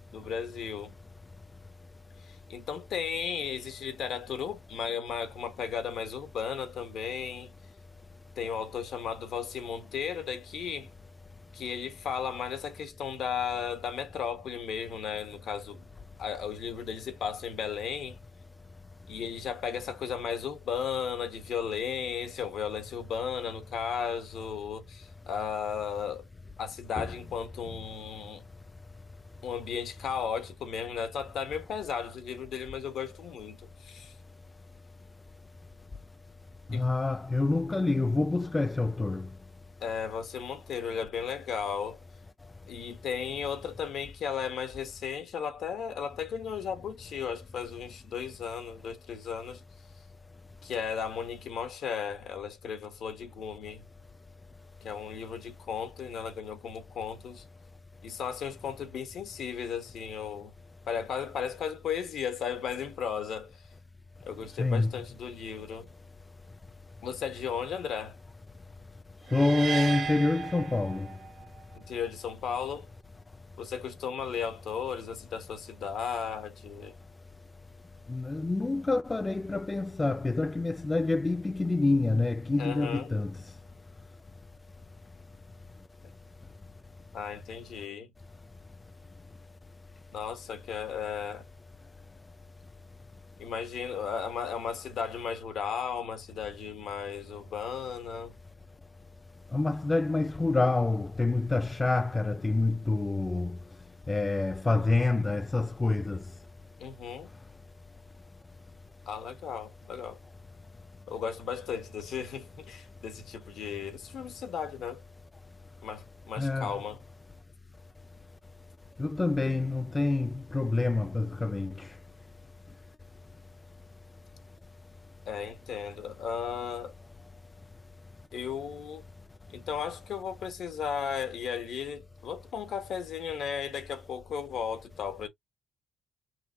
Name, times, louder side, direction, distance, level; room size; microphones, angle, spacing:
voice 1, 0.1-0.9 2.3-7.5 8.4-10.9 11.5-15.8 16.2-18.2 19.1-26.2 26.6-28.4 29.4-34.1 36.7-36.9 39.8-42.0 42.7-49.6 50.6-53.8 54.8-57.4 58.0-60.5 60.9-63.6 64.2-65.9 67.0-68.1 71.7-72.9 73.6-76.9 82.6-83.1 87.1-88.1 90.1-91.4 93.4-98.3 106.8-107.3 109.1-110.2 111.1-115.0 115.8-117.0 125.3-126.9 128.3-129.0 129.5-135.3, left 7 dB, 70° left, 1.4 m, -35 dB
voice 2, 36.7-39.3 64.6-64.9 69.3-71.1 78.1-83.3 99.5-103.6 104.1-106.2 116.4-116.7 119.0-121.7, left 3 dB, 20° left, 0.4 m, -27 dB
sound 1, 69.3-71.4, right 7 dB, 55° right, 0.9 m, -35 dB
5.8 x 2.7 x 2.6 m
cardioid pair, 90°, 0 cm